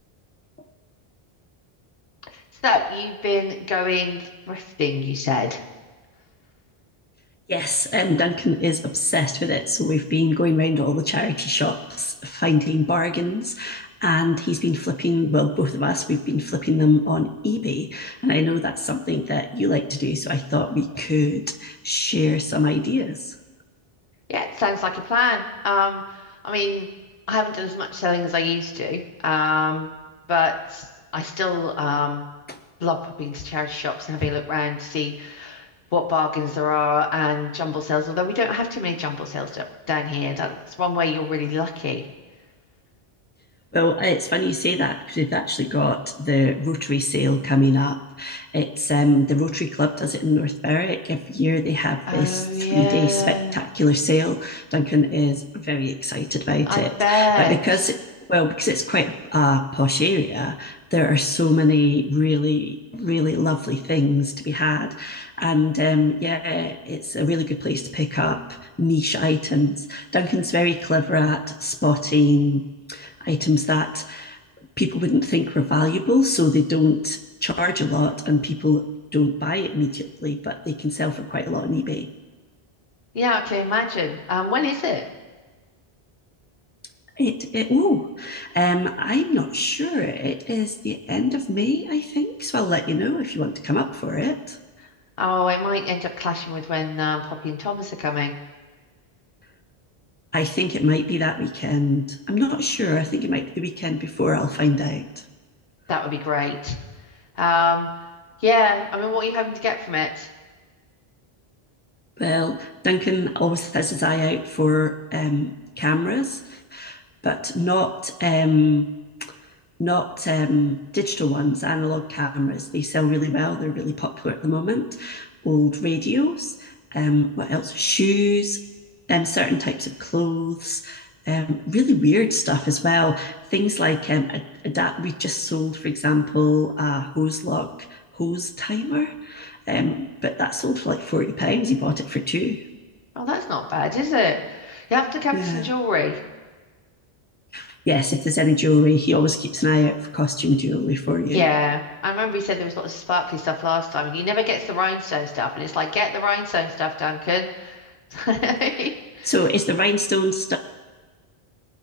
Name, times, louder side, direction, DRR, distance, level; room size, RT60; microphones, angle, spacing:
voice 1, 2.3-5.6 24.3-26.0 26.4-26.9 27.3-29.9 30.3-30.9 31.1-32.2 32.8-35.7 35.9-42.0 52.1-53.5 56.7-57.5 83.1-85.0 95.2-98.3 105.9-106.7 107.4-107.9 108.4-110.3 143.2-146.2 151.3-159.3, left 4 dB, 70° left, 6 dB, 1.2 m, -24 dB
voice 2, 7.5-23.3 34.2-34.3 43.7-58.0 58.3-68.4 68.8-74.4 74.8-82.1 87.2-94.6 100.3-105.1 112.2-118.9 119.8-128.6 129.1-142.6 145.3-145.7 147.5-151.4 159.3-160.6, left 2 dB, 15° left, 7 dB, 0.4 m, -22 dB
23.5 x 9.0 x 2.8 m, 1.3 s
omnidirectional pair, 1.0 m